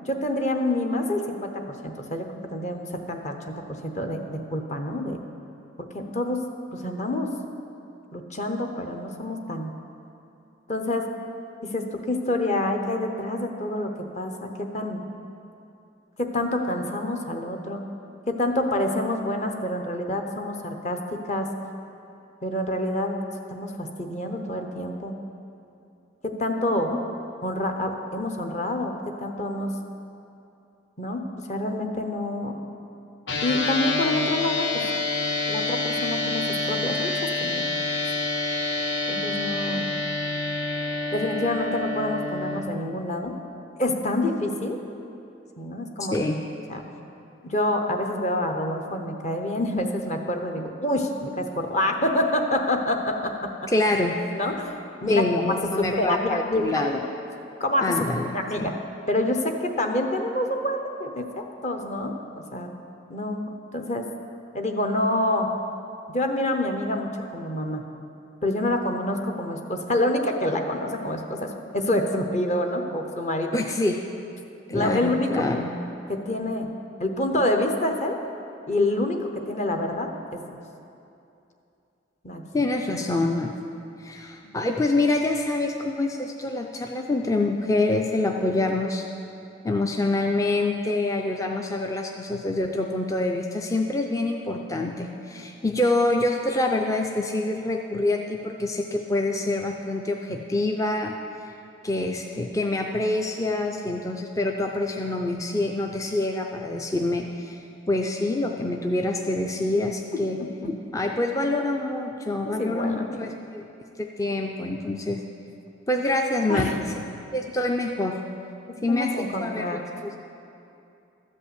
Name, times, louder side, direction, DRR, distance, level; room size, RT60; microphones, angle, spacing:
voice 1, 0.0-5.2 5.9-6.4 6.7-7.3 8.1-9.7 10.7-11.1 11.6-15.1 16.2-17.8 18.3-21.5 22.4-23.2 23.5-25.2 26.2-27.0 27.4-29.8 31.0-31.2 31.5-32.6 33.4-34.8 35.5-37.6 39.1-39.9 41.1-43.3 43.8-44.8 45.6-46.2 46.7-46.8 47.4-53.5 54.3-55.2 55.6-56.8 57.6-57.9 58.3-58.8 59.1-62.1 62.5-62.7 63.1-64.1 64.5-65.5 66.1-67.8 68.4-73.6 74.7-75.4 76.1-76.7 77.0-78.2 78.7-80.6 82.2-82.4 84.4-84.6 110.1-110.7 112.4-113.2 116.5-116.8 118.9-119.8, left 1 dB, 35° left, 4 dB, 0.8 m, -27 dB
sound 1, 33.3-42.6, left 2 dB, 75° left, 1.2 m, -27 dB
voice 2, 46.1-46.4 53.7-54.1 55.1-57.0 57.8-58.7 73.5-74.0 74.7-75.7 82.5-83.5 84.0-89.1 89.6-101.2 101.4-101.5 101.8-107.6 107.9-110.4 110.9-113.7 114.0-115.2 115.9-116.9 117.3-118.2 118.8-119.1 119.4-120.2, left 2 dB, 15° left, 2 dB, 0.4 m, -26 dB
13.0 x 5.4 x 8.1 m, 2.7 s
head